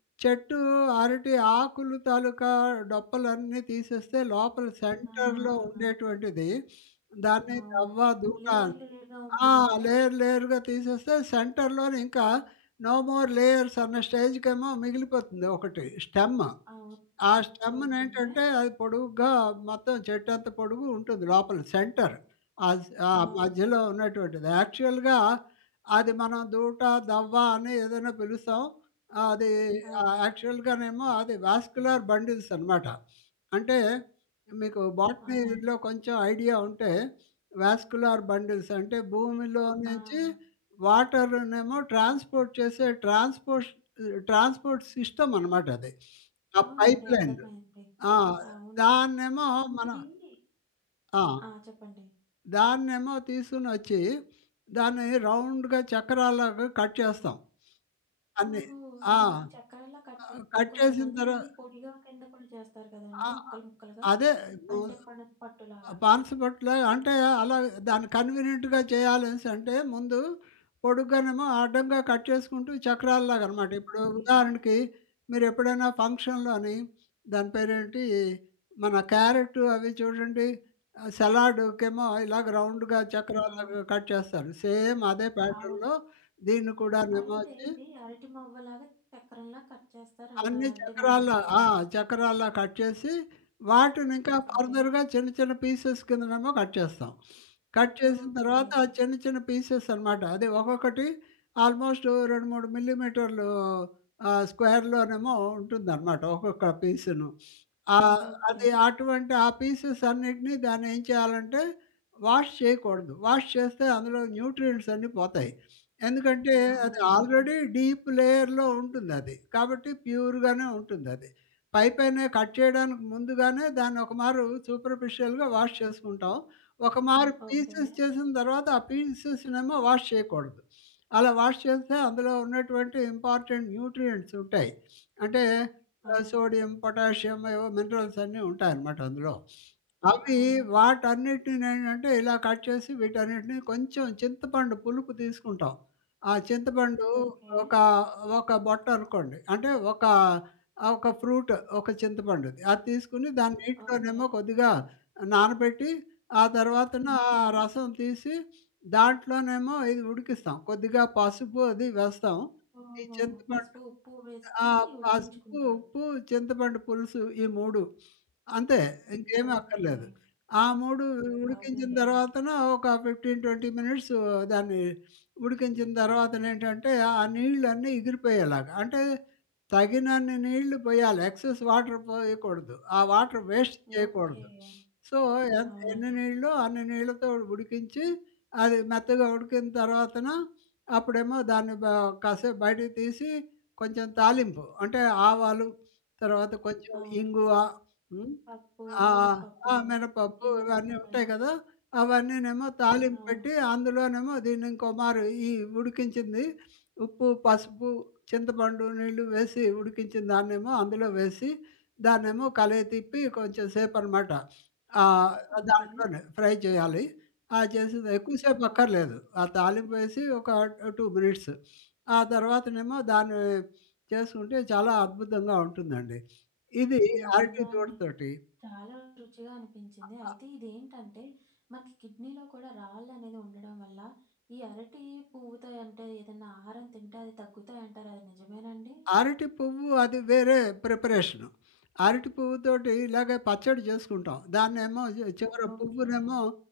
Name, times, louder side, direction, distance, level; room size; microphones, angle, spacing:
voice 1, 0.2-6.6 7.1-8.7 9.3-12.4 12.8-16.5 17.2-22.2 22.6-25.4 25.9-28.7 29.1-33.0 33.5-34.0 34.5-37.1 37.5-40.3 40.8-43.7 44.0-45.9 46.5-47.4 48.0-48.5 48.8-50.0 51.1-51.4 52.5-54.2 54.7-57.4 58.4-58.7 59.0-59.5 60.2-61.5 63.1-63.6 64.0-64.9 65.9-70.4 70.8-74.9 75.3-76.9 77.3-78.4 78.8-80.6 81.0-86.0 86.4-87.8 90.4-93.2 93.6-97.4 97.7-101.1 101.6-103.9 104.2-107.3 107.9-111.7 112.2-115.5 116.0-121.2 121.7-126.4 126.8-130.5 131.1-134.7 135.2-135.7 136.1-139.4 140.0-145.7 146.2-150.4 150.8-154.8 155.2-156.0 156.3-158.4 158.8-162.5 163.0-163.6 164.5-165.2 165.5-167.9 168.5-170.1 170.5-175.0 175.4-179.2 179.7-184.3 185.1-188.2 188.5-190.5 190.9-193.4 193.8-195.7 196.2-197.7 198.1-198.4 198.9-201.6 201.9-206.5 207.0-211.6 212.0-214.4 214.9-217.1 217.5-221.6 222.1-223.6 224.1-226.2 226.7-228.4 230.2-230.3 239.1-241.5 242.0-246.5, left 6 dB, 70° left, 0.4 m, -26 dB
voice 2, 5.1-5.9 7.5-7.9 8.4-10.0 16.7-17.0 17.7-18.4 23.2-23.5 29.8-30.1 35.2-35.6 39.9-40.4 46.6-47.9 48.4-48.8 49.8-50.4 51.4-52.1 58.4-64.1 64.7-66.0 73.9-74.5 83.4-83.8 85.5-85.9 87.1-91.8 94.5-95.0 98.1-99.0 108.2-108.8 116.7-117.5 127.4-128.0 136.0-136.4 140.2-140.8 147.1-147.8 153.8-154.3 157.3-157.6 162.7-165.8 169.4-170.1 171.5-172.2 183.9-184.7 185.6-186.1 196.9-197.2 198.5-200.0 200.4-201.2 203.1-203.4 215.6-216.0 218.4-218.8 227.1-228.0 228.6-234.1 234.5-239.1 245.6-246.4, equal, 15° right, 2.6 m, -47 dB
7.7 x 6.6 x 5.9 m
head